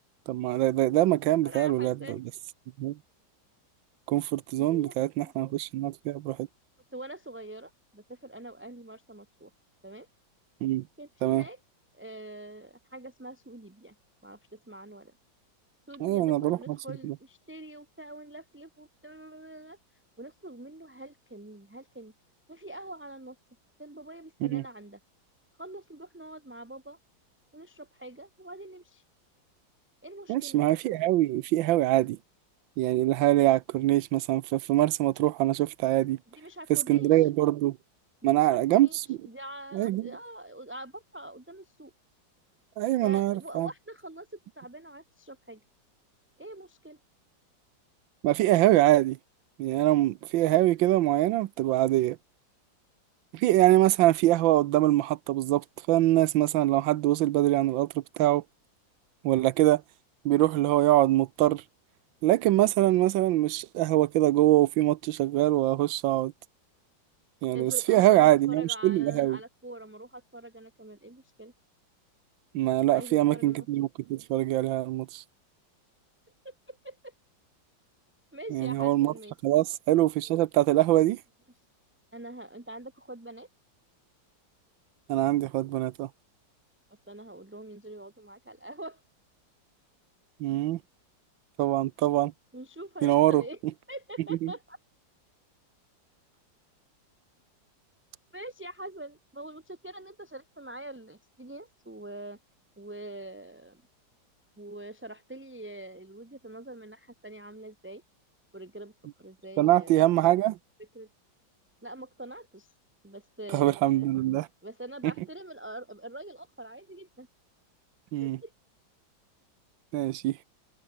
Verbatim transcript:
طب ما ده, ده, ده مكان بتاع الولاد ده فبجد بس. كومفورت زون بتاعتنا احنا نخش نقعد فيها براحتنا. كنت وانا صغيره بسافر انا واهلي مرسى مطروح. تمام. مم. كان في تمام. هناك آه، حاجه اسمها سوق ليبيا، معرفش تسمع عنه ولا لأ. سوق ليبيا ايوه ده انا كنا بروح مصر بندخل كده. نشتري وبتاع ونلفلف وبتاع ونخرج منه هلكانين هلكانين. ما في قهوه على النص، كان بابايا مم. بيستنانا عندها. خلص نروح نقعد مع بابا ونشرب حاجه وبعدين نمشي. ايه ماشي، المشكله؟ ما هي في قهاوي في قهاوي عادي. يعني القهاوي على الكورنيش مثلا في, في مرسى مطروح انا شفت عادي. دي مش على في اسكندرية الكورنيش. برضو. ما دي مش على انا جنب الكورنيش، السوق. دي على ايوه. آه، على بحر قدام السوق. ايوه ما انا عارف اه. فواحدة خلصت تعبانة وعايزة تشرب حاجة. ايه مشكلة؟ ما في قهاوي عادي. يعني انا م- في قهاوي كده معينة بتبقى عادية. في يعني مثلا في قهوة قدام المحطة بالظبط، فالناس مثلا لو حد وصل بدري عن القطر بتاعه ولا كده بيروح اللي هو يقعد مضطر. لكن مثلا مثلا مش قهوة كده جوه وفي ماتش شغال وأخش أقعد. يعني بس افرض في قهوة قهاوي عادي، يعني بتفرج مش كل على القهاوي. على الكورة، ما اروح اتفرج انا كمان، ايه المشكلة؟ ما لا، عايزة في اتفرج أماكن على كتير الماتش. ممكن تتفرج عليها على الماتش. ماشي يا يعني هو حسن، الماتش ماشي. خلاص حلو في الشاشة بتاعت القهوة دي. انا ه... انت عندك اخوات بنات؟ أنا عندي أخوات بنات أهو. اصل انا هقول لهم ينزلوا يقعدوا معاك على القهوة مم، طبعا طبعا. ونشوف هيحصل ينوروا. ايه. ماشي يا حسن، بقول متشكرة ان انت شاركت معايا الاكسبيرينس و... و... وشرحت لي وجهة النظر من الناحية التانية عاملة ازاي، والرجالة بتفكر ازاي اقتنعتي أهم حاجة. في فكرة. لا ما اقتنعتش، بس طب الحمد لله. بس انا بحترم الآر- الرأي الاخر عادي جدا. مم، ماشي.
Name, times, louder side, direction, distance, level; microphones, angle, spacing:
voice 1, 0.3-1.9 2.8-2.9 4.1-6.5 10.6-10.8 11.2-11.4 16.0-16.8 17.1-17.2 24.4-24.6 30.3-32.2 32.8-36.2 36.7-37.8 38.2-39.2 39.7-40.0 42.8-43.7 48.2-49.2 49.6-52.2 53.3-57.9 58.2-58.4 59.2-59.8 60.2-61.6 62.2-66.3 67.4-69.4 72.5-75.2 78.5-79.1 79.4-81.2 85.1-86.1 90.4-90.8 91.6-92.3 93.0-93.4 94.4-94.5 109.6-110.6 113.5-114.5 118.1-118.4 119.9-120.4, right 15 dB, 90° right, 1.4 m, -24 dB
voice 2, 1.4-2.2 4.6-5.5 6.9-9.5 9.8-10.1 11.0-11.6 11.9-13.9 14.2-15.1 15.9-19.8 20.2-22.1 22.5-23.4 23.8-25.0 25.6-27.0 27.5-29.0 30.0-30.6 36.3-37.3 38.2-41.9 43.0-45.6 46.4-47.0 67.5-71.5 72.9-73.7 76.4-77.1 78.3-79.3 82.1-83.5 87.1-89.0 92.5-93.6 93.9-94.8 98.3-102.4 102.8-103.8 104.6-108.0 108.5-110.0 110.8-111.1 111.8-112.7 113.0-114.1 114.6-117.3 118.2-118.5, right 1 dB, 10° right, 1.0 m, -44 dB
omnidirectional pair, 2.1 m